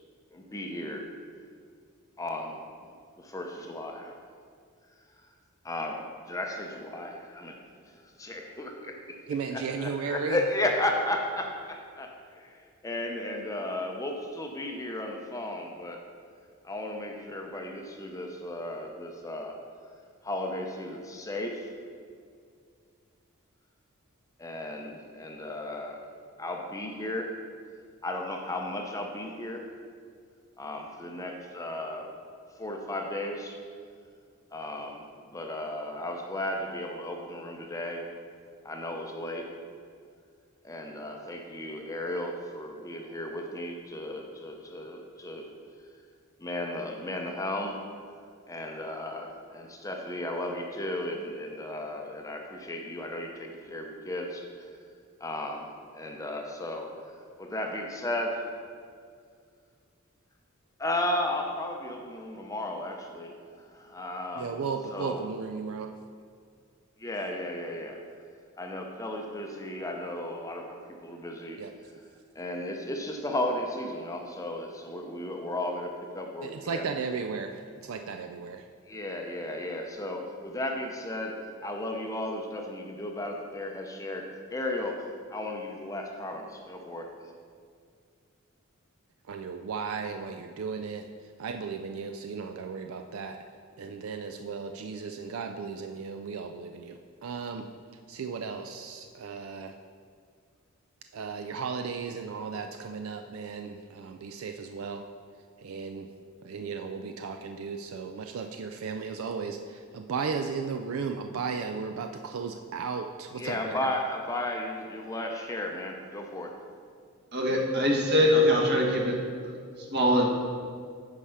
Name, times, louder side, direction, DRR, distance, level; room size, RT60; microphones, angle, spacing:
voice 1, 0.3-1.1 2.2-2.6 3.2-4.2 5.6-6.0 6.3-9.2 9.5-16.0 16.6-19.6 20.2-21.7 24.4-26.0 26.4-27.4 28.0-29.7 30.6-32.1 32.6-33.6 34.5-35.0 35.3-38.1 38.6-39.5 40.6-45.5 46.4-47.8 48.5-54.7 55.2-55.7 55.9-56.9 57.4-58.5 60.8-64.6 64.9-65.3 67.0-68.0 68.6-71.6 72.4-76.9 78.9-85.0 85.3-87.1 113.4-116.6, left 1 dB, 15° left, 2 dB, 0.6 m, -34 dB
voice 2, 9.3-10.4 64.3-65.9 71.6-71.7 76.4-78.6 89.3-91.1 91.4-93.4 93.8-97.7 98.1-99.7 101.1-105.0 105.6-106.1 106.4-113.8, right 5 dB, 65° right, 5 dB, 0.4 m, -35 dB
voice 3, 117.3-119.2 119.4-119.5 119.8-120.3, left 1 dB, 50° right, -1 dB, 1.4 m, -23 dB
8.6 x 4.9 x 5.5 m, 2.2 s
head